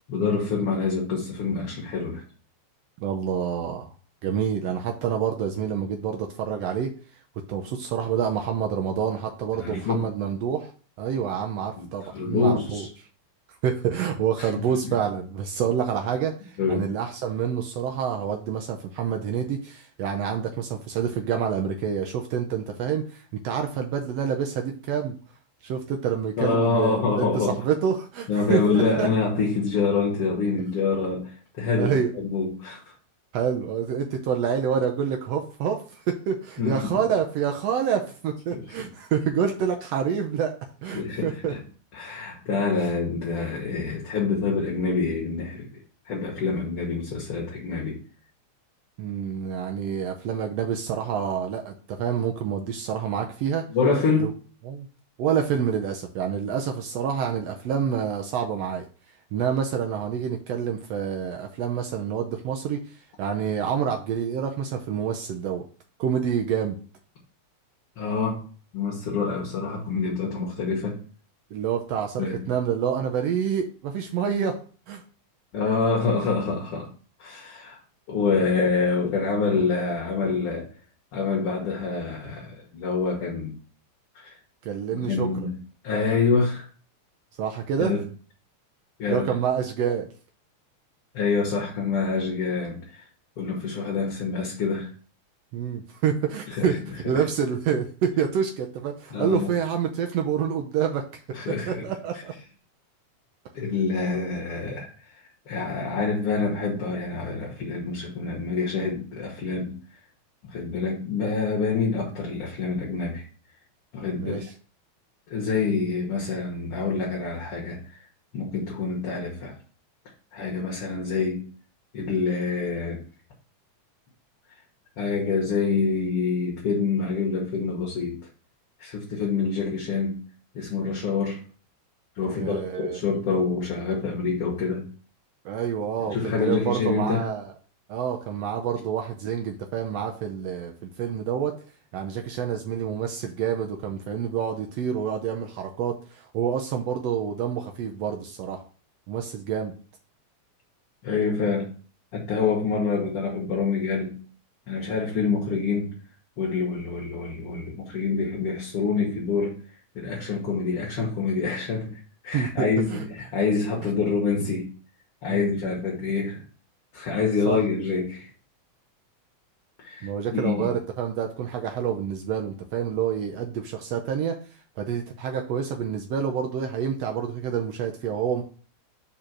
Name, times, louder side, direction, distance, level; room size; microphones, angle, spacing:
voice 1, 0.1-2.2 9.6-10.1 11.8-11.9 12.1-12.9 14.4-14.5 14.8-14.9 16.6-16.9 26.4-27.6 28.3-32.8 36.6-37.0 38.5-38.6 40.9-41.6 41.9-45.7 46.1-48.0 53.7-54.3 68.0-68.4 68.7-71.0 72.2-72.4 75.5-76.9 77.2-77.8 78.1-80.7 81.1-83.5 84.2-84.3 84.9-85.5 85.8-86.7 87.8-88.0 89.0-89.3 91.1-92.8 93.4-94.9 96.5-96.7 97.0-97.2 99.1-99.5 101.4-101.8 103.5-104.9 105.5-109.7 110.5-113.3 113.9-114.4 115.3-117.8 118.3-119.5 120.3-121.5 121.9-123.0 125.0-128.2 128.8-130.2 130.6-131.4 132.2-134.8 136.0-137.3 151.0-151.7 152.1-154.2 154.7-155.9 156.4-159.5 160.0-164.7 165.2-166.4 166.9-168.3 169.8-170.7, left 4 dB, 55° left, 1.9 m, -26 dB
voice 2, 3.0-3.9 4.2-6.9 7.5-10.7 11.0-12.9 13.6-25.1 25.6-29.1 31.8-32.1 33.3-40.5 40.8-41.5 49.0-53.7 54.2-54.3 54.6-54.9 55.2-58.8 59.3-65.6 66.0-66.8 71.5-74.6 74.9-75.0 84.6-85.3 87.4-88.0 89.1-90.1 95.5-101.2 101.5-102.3 114.2-114.5 132.3-133.0 135.4-137.5 137.9-141.5 141.9-148.6 149.1-149.7 162.3-163.1 165.3-165.5 167.5-167.6 170.0-174.4 174.8-178.4, right 8 dB, 75° right, 1.6 m, -27 dB
5.0 x 4.3 x 5.8 m
omnidirectional pair, 3.4 m